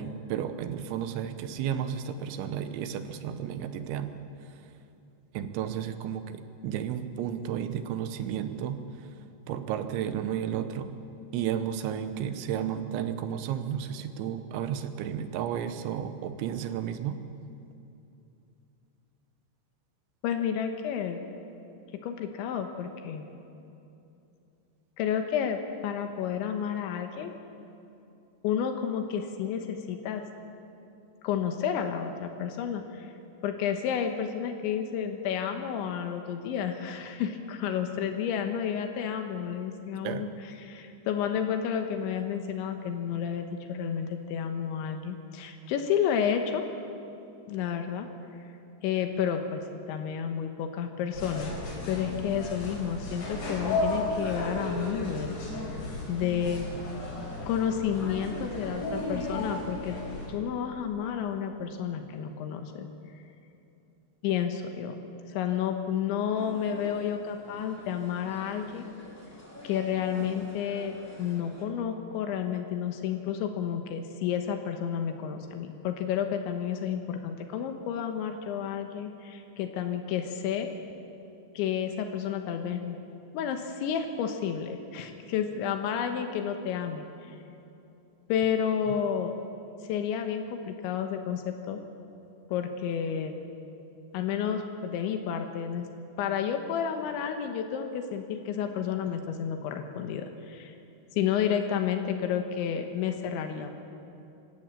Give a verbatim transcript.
pero en el fondo sabes que sí amas a esta persona y esa persona también a ti te ama. Entonces es como que ya hay un punto ahí de conocimiento por parte del uno y el otro, y ambos saben que se aman tal y como son. No sé si tú habrás experimentado eso o pienses lo mismo. Pues mira que, qué complicado, porque creo que para poder amar a alguien, uno como que sí necesitas conocer a la otra persona, porque sí hay personas que dicen te amo a los dos días, a los tres días, no, yo ya te amo, le dicen a uno, Claro. tomando en cuenta lo que me habías mencionado, que no le habías dicho realmente te amo a alguien. Yo sí lo he hecho, la verdad, eh, pero pues sí, también a muy pocas personas, pero es que eso mismo, siento que uno tiene que llegar a un nivel de conocimiento hacia la otra persona, porque tú no vas a amar a una persona que no conoces, pienso yo. O sea, no, no me veo yo capaz de amar a alguien que realmente no conozco, realmente no sé, incluso como que si esa persona me conoce a mí, porque creo que también eso es importante. ¿Cómo puedo amar yo a alguien que también, que sé que esa persona tal vez, bueno, sí es posible, que es amar a alguien que no te ame, pero sería bien complicado ese concepto porque al menos pues, de mi parte, nes- para yo poder amar a alguien, yo tengo que sentir que esa persona me está siendo correspondida. Si no directamente, creo que me cerraría.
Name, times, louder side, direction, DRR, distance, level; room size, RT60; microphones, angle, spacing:
voice 1, 0.0-4.1 4.4-4.7 5.3-9.1 9.5-10.9 11.3-17.2 40.0-40.3, right 9 dB, 80° right, 10 dB, 3.4 m, -33 dB
voice 2, 20.2-21.2 22.0-23.3 25.0-27.3 28.4-30.3 31.2-33.1 33.4-40.3 40.6-46.6 47.5-48.1 48.8-49.6 49.9-51.5 51.9-55.4 55.7-55.8 56.1-56.7 57.4-60.0 60.3-62.9 64.2-65.0 65.3-68.9 69.6-80.7 81.6-83.0 83.3-87.4 88.3-89.3 89.8-91.8 92.5-93.3 94.1-95.9 96.2-100.7 101.1-103.7, left 8 dB, 85° left, 6 dB, 3.5 m, -31 dB
sound 1, 51.1-60.3, left 2 dB, 65° left, 6.9 m, -34 dB
sound 2, 66.4-71.7, left 1 dB, 5° left, 1.4 m, -48 dB
26.0 x 13.0 x 8.7 m, 2.8 s
omnidirectional pair, 5.3 m